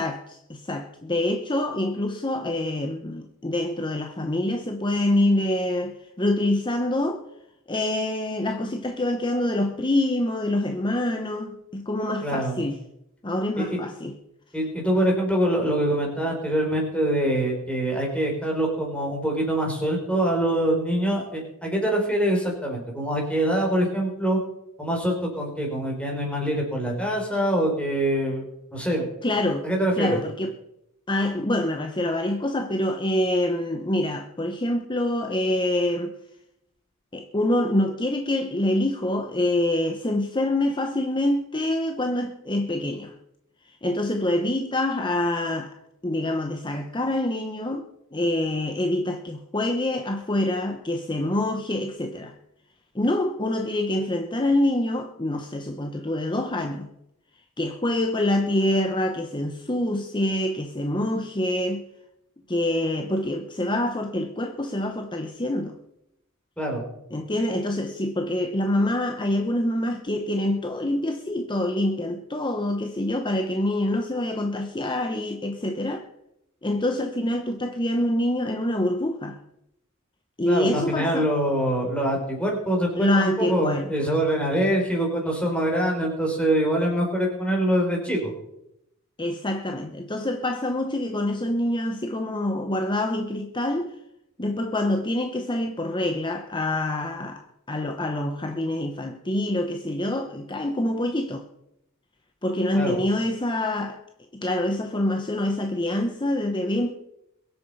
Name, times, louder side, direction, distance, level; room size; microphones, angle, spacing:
voice 1, 0.0-7.2 7.7-12.8 13.2-14.2 29.2-29.7 29.9-30.5 31.1-36.2 37.1-43.1 43.8-45.7 46.0-52.3 52.9-56.9 57.6-61.8 62.5-65.7 67.1-76.0 76.6-79.4 80.4-81.3 82.9-83.9 89.2-94.0 94.4-101.5 102.4-104.0 104.3-107.0, left 1 dB, 20° left, 0.9 m, -26 dB
voice 2, 12.2-12.6 13.6-13.8 14.5-24.4 24.8-28.4 28.7-29.1 29.6-30.2 66.6-66.8 80.4-88.3 102.7-103.0, right 1 dB, 5° left, 4.3 m, -24 dB
22.5 x 8.0 x 5.5 m
head